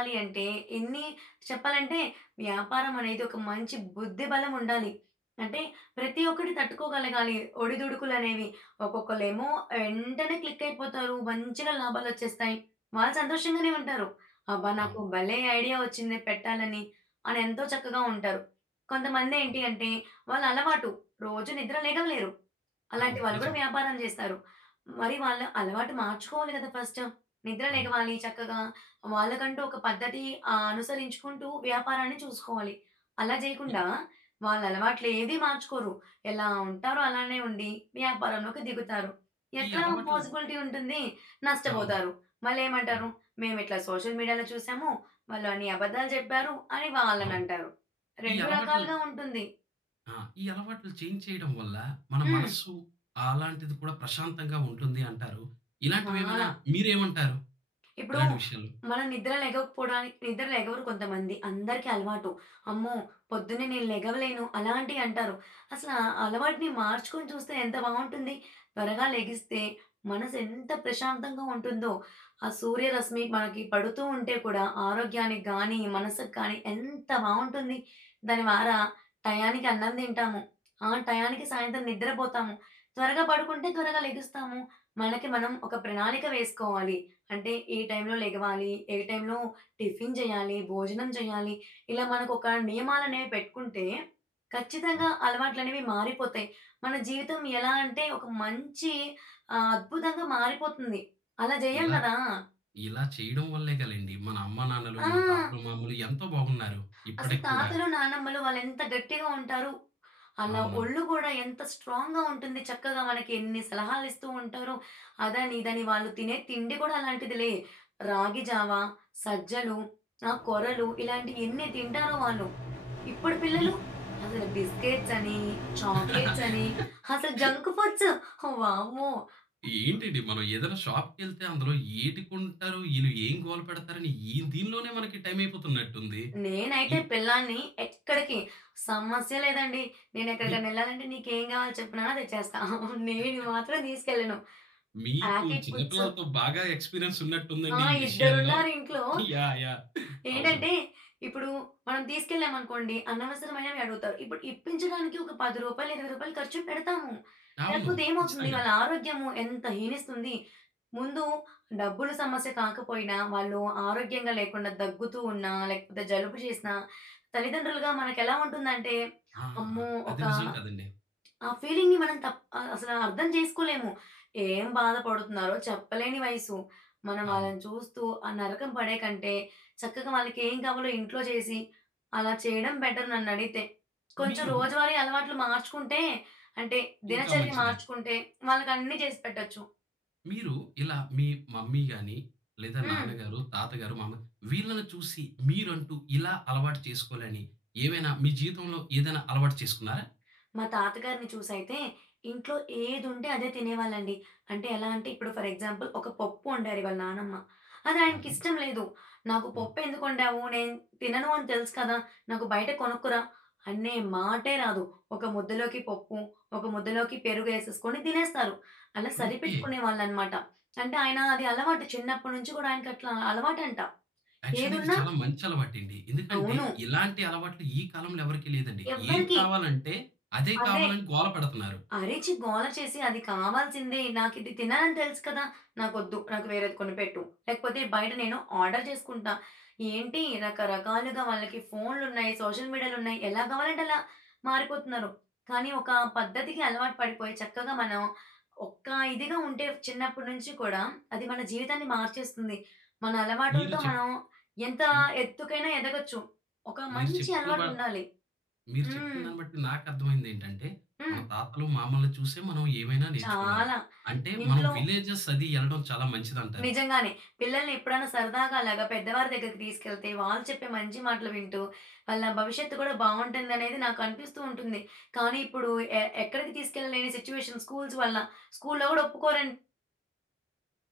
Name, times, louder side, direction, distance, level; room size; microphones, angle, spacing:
voice 1, 0.0-4.9 5.4-12.6 12.9-14.1 14.5-16.8 17.2-18.4 18.9-22.3 22.9-27.1 27.4-32.7 33.2-34.0 34.4-39.1 39.5-42.1 42.4-43.1 43.4-45.0 45.3-47.7 48.2-49.5 52.2-52.5 56.0-56.5 58.0-58.4 58.8-69.7 70.0-78.9 79.2-80.4 80.8-84.6 85.0-87.0 87.3-94.0 94.5-101.0 101.4-102.4 105.0-105.5 107.0-118.9 119.2-119.9 120.2-122.5 123.0-123.8 124.2-126.7 127.0-129.4 136.3-144.7 145.2-146.1 147.7-149.2 150.2-160.6 160.9-169.1 169.5-170.6 171.4-181.6 182.1-183.7 184.2-189.6 192.8-193.1 200.5-213.3 213.6-216.3 216.5-220.4 220.8-223.9 224.5-225.0 226.3-226.7 228.8-229.4 230.6-230.9 231.9-245.1 245.5-254.2 254.6-256.2 256.7-258.0 258.8-259.3 261.0-261.2 263.2-263.8 264.4-264.8 266.6-279.5, left 1 dB, 5° left, 0.3 m, -31 dB
voice 2, 23.0-23.5 27.7-27.8 39.6-40.2 41.7-41.9 47.2-47.4 48.3-48.9 50.1-52.8 53.2-55.5 55.8-57.4 58.1-58.7 101.7-102.0 102.8-107.7 110.5-110.8 123.5-123.7 125.9-126.9 127.4-127.5 129.6-136.3 136.9-137.0 140.4-140.6 144.9-148.6 149.1-150.6 157.6-158.0 158.4-158.6 169.3-170.9 177.2-177.5 184.2-184.7 187.1-187.7 190.2-192.2 192.6-197.4 197.7-200.0 209.5-209.6 219.2-219.6 224.4-230.0 230.3-231.8 253.5-253.9 254.9-255.0 256.9-257.7 258.7-260.7 261.1-263.6 264.0-266.7, right 1 dB, 65° right, 0.6 m, -32 dB
sound 1, 120.2-126.8, left 1 dB, 40° left, 0.9 m, -39 dB
2.5 x 2.1 x 2.4 m
head